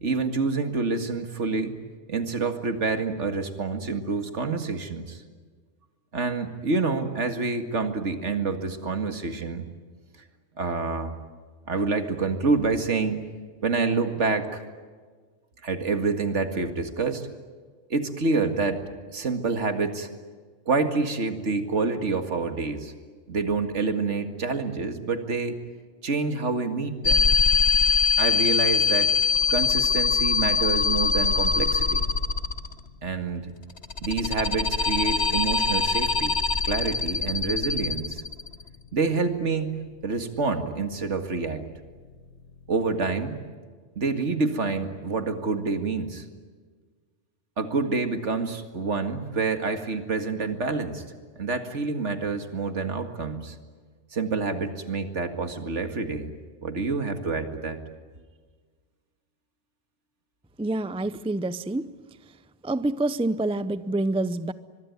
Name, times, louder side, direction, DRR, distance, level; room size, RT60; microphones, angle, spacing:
voice 1, 0.0-1.7 2.1-5.2 6.1-9.7 10.6-11.1 11.7-13.3 13.6-14.6 15.6-17.3 17.9-18.8 19.1-20.1 20.7-22.9 23.3-25.6 26.0-27.3 28.2-29.1 29.5-32.0 33.0-33.5 34.0-36.4 36.6-38.2 38.9-41.7 42.7-43.4 44.0-46.3 47.6-51.0 51.4-53.6 54.1-56.3 56.6-57.8, right 4 dB, 70° right, 7 dB, 2.2 m, -27 dB
sound 1, 27.0-32.9 33.7-38.7, left 5 dB, 60° left, 1.6 m, -23 dB
voice 2, 60.6-61.9 62.6-64.5, right 2 dB, 10° right, 15 dB, 0.4 m, -27 dB
24.5 x 22.5 x 9.5 m, 1.5 s
omnidirectional pair, 1.3 m